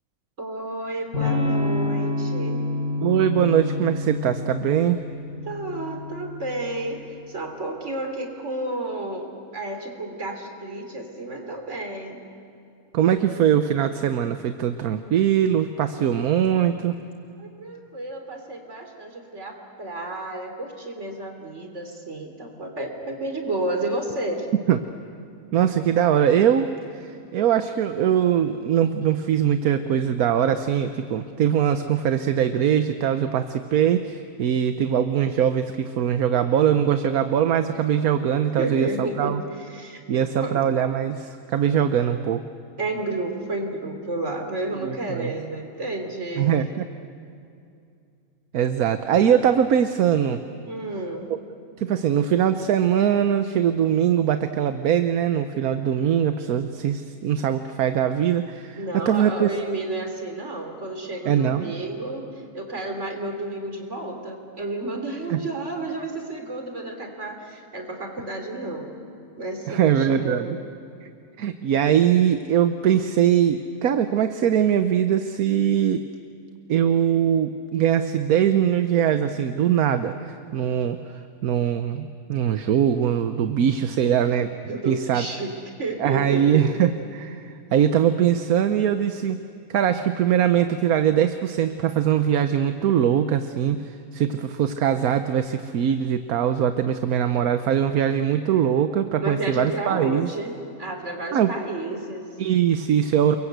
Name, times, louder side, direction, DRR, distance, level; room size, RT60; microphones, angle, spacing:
voice 1, 0.4-2.6 5.4-12.2 17.4-24.5 38.6-40.6 42.8-46.5 50.7-51.3 58.8-69.0 69.4-70.6 84.7-86.7 99.2-102.4, right 2 dB, 50° right, 4 dB, 3.7 m, -31 dB
Electric guitar / Strum, 1.1-6.8, left 2 dB, 75° left, 5.9 m, -28 dB
voice 2, 3.0-5.0 12.9-16.9 24.7-24.8 25.5-26.7 26.9-39.4 40.1-42.4 44.8-45.3 46.4-46.8 48.5-50.4 51.8-58.8 59.1-59.5 61.3-61.7 65.3-65.4 69.7-70.6 71.0-71.1 71.4-76.0 76.7-81.0 81.4-84.5 84.9-85.2 86.0-89.4 89.7-100.3 101.3-101.5 102.4-103.4, right 9 dB, 75° right, 9 dB, 1.3 m, -22 dB
29.5 x 22.5 x 8.1 m, 2.5 s
omnidirectional pair, 1.5 m